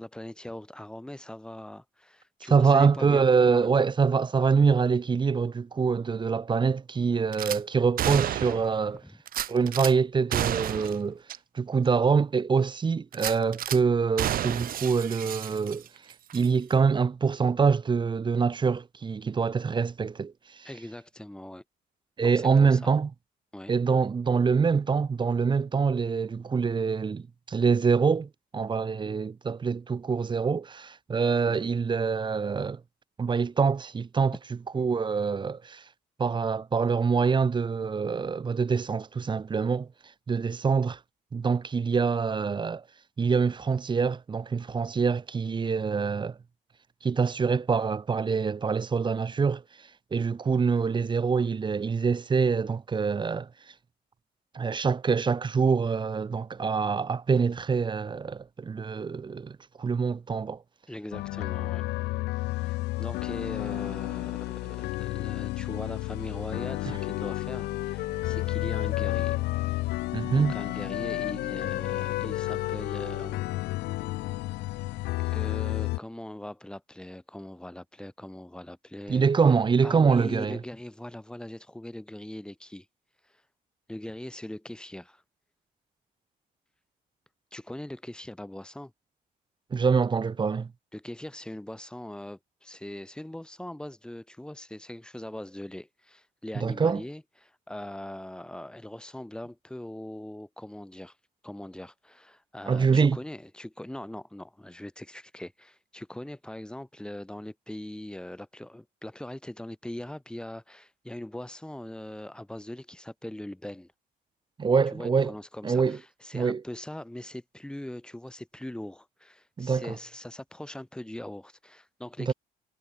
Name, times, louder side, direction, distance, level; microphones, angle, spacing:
voice 1, 0.0-3.7 9.0-9.2 20.6-21.6 22.2-22.8 23.5-23.8 31.4-31.8 60.9-61.9 62.5-69.4 70.3-73.5 75.2-79.3 79.8-82.9 83.9-85.2 87.5-88.9 90.9-101.2 101.4-113.9 114.9-122.3, left 1 dB, 5° left, 4.2 m, -41 dB
voice 2, 2.5-9.0 9.4-11.2 11.5-15.8 16.3-20.7 22.2-23.1 23.7-32.8 33.2-34.4 34.7-35.8 36.2-39.9 40.3-41.0 41.3-42.8 43.2-46.4 47.0-49.6 50.1-53.5 54.5-60.6 70.1-70.5 79.1-80.6 89.7-90.7 96.6-97.0 102.7-103.2 114.6-115.3 115.6-116.0 116.3-116.6 119.6-119.9 122.2-122.3, right 5 dB, 30° right, 1.4 m, -25 dB
Gunshot gunfire / Glass, 7.3-7.6 8.0-8.7 9.3-9.9 10.3-11.0 11.3-11.4 11.8-11.9 13.1-13.8 14.2-16.0 16.3-16.5, right 11 dB, 60° right, 2.3 m, -31 dB
sound 1, 61.1-76.0, left 19 dB, 85° left, 2.5 m, -32 dB
Wind instrument woodwind instrument, 66.5-70.2 70.4-74.4, left 14 dB, 65° left, 0.9 m, -35 dB
cardioid pair, 110°, 17 cm